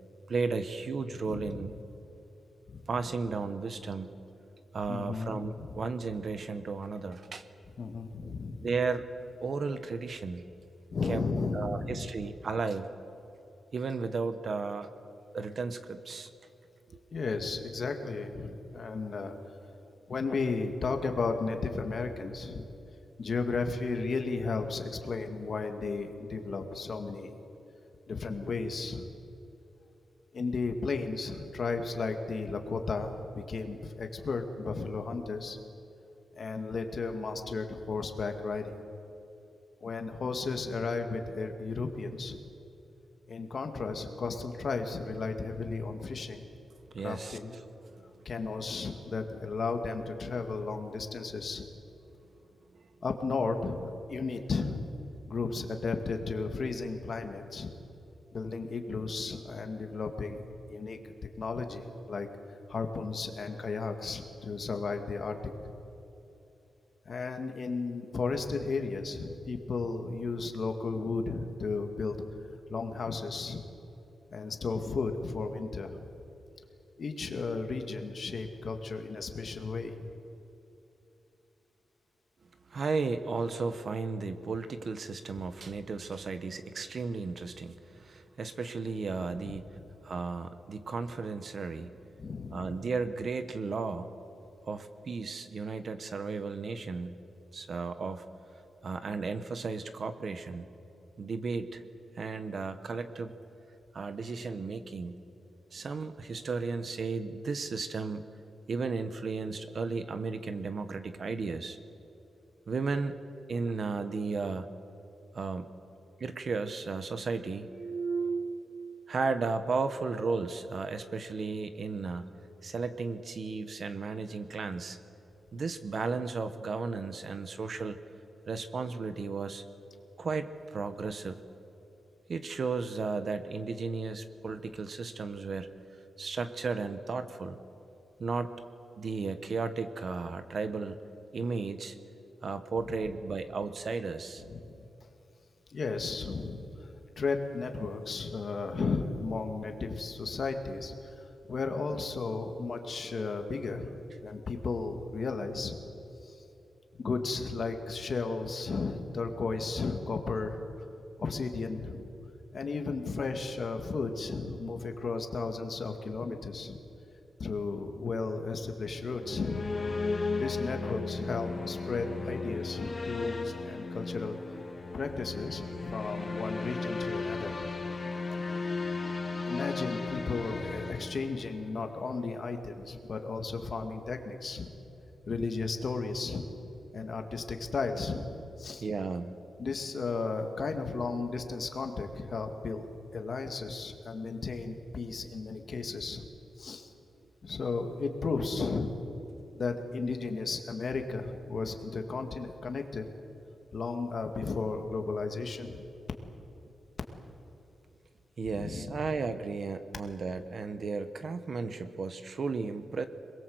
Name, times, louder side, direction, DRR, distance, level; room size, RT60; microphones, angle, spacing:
voice 1, 0.0-1.7 2.9-4.2 4.7-7.4 8.6-9.0 9.4-10.4 11.1-11.2 11.5-12.9 13.7-14.9 15.3-16.3 16.9-17.0 46.9-47.6 48.0-48.1 52.7-52.8 82.7-89.7 90.0-91.9 92.5-94.1 94.6-97.2 97.5-98.2 98.8-100.7 101.2-101.8 102.2-103.3 103.9-105.2 105.7-108.3 108.7-111.8 112.7-113.2 113.5-114.7 115.3-115.7 116.2-122.3 122.6-125.0 125.5-128.0 128.5-129.6 130.2-131.4 132.3-135.7 136.2-137.6 138.2-138.5 139.0-141.0 141.3-141.9 142.4-144.4 188.8-189.4 208.4-213.1, right 4 dB, 40° right, 10 dB, 1.0 m, -34 dB
voice 2, 1.3-1.6 2.7-2.8 4.9-5.7 7.8-8.7 10.9-12.1 17.1-19.4 20.1-22.7 23.2-27.4 28.1-29.1 30.3-35.6 36.3-38.8 39.8-42.4 43.3-46.5 47.0-47.6 48.3-51.7 53.0-54.8 55.3-57.7 58.3-60.4 60.7-62.3 62.7-65.5 67.1-72.2 72.7-73.6 74.3-76.1 77.0-79.9 89.4-89.6 92.2-92.7 144.5-144.8 145.7-146.9 147.2-151.1 151.5-155.8 156.2-156.4 157.0-160.6 161.2-162.1 162.5-166.8 167.4-169.7 170.4-174.4 174.9-177.7 179.5-184.7 185.3-186.5 186.9-188.8 189.6-196.3 196.6-196.9 197.4-198.9 199.5-203.0 203.7-205.9 208.5-209.0, left 4 dB, 40° left, 5 dB, 2.0 m, -34 dB
sound 1, 169.0-181.9, left 4 dB, 25° left, 1.4 m, -35 dB
27.5 x 21.5 x 8.0 m, 2.9 s
wide cardioid pair, 175°, 0 cm